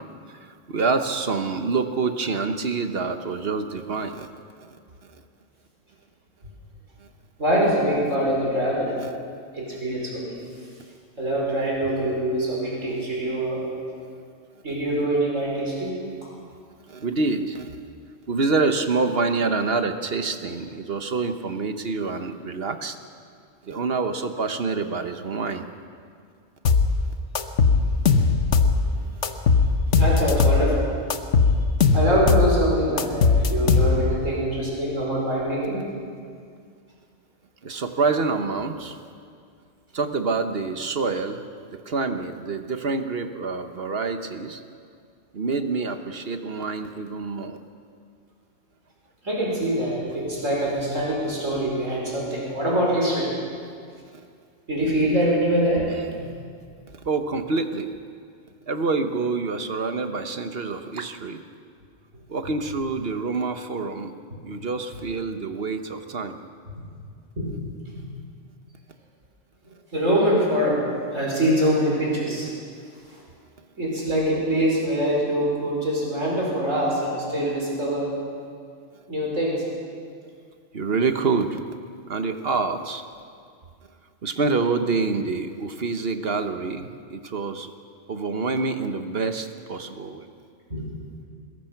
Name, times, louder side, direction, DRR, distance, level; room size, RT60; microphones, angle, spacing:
voice 1, 0.3-4.3 4.7-4.8 7.0-7.1 9.0-9.1 16.9-17.8 18.3-22.9 23.6-25.7 37.6-39.0 39.9-44.6 45.3-47.6 56.9-57.9 58.7-61.4 62.3-64.1 64.4-66.4 80.7-81.6 82.1-83.0 84.2-87.7 88.1-90.2, right 4 dB, 55° right, 7 dB, 1.3 m, -27 dB
voice 2, 7.4-8.9 9.5-10.4 11.2-13.7 14.6-16.0 30.0-30.8 31.9-35.8 49.2-53.3 54.7-55.9 56.2-56.3 66.7-66.8 67.4-67.5 68.0-68.1 69.9-70.8 71.1-72.5 73.8-78.1 79.1-79.6 90.7-90.8, right 1 dB, 85° right, -4 dB, 5.6 m, -24 dB
sound 1, 26.7-26.9 27.4-28.8 29.2-30.7 31.1-32.5 33.0-34.2, left 5 dB, 70° left, 1.4 m, -18 dB
22.0 x 21.0 x 5.9 m, 2.2 s
omnidirectional pair, 1.3 m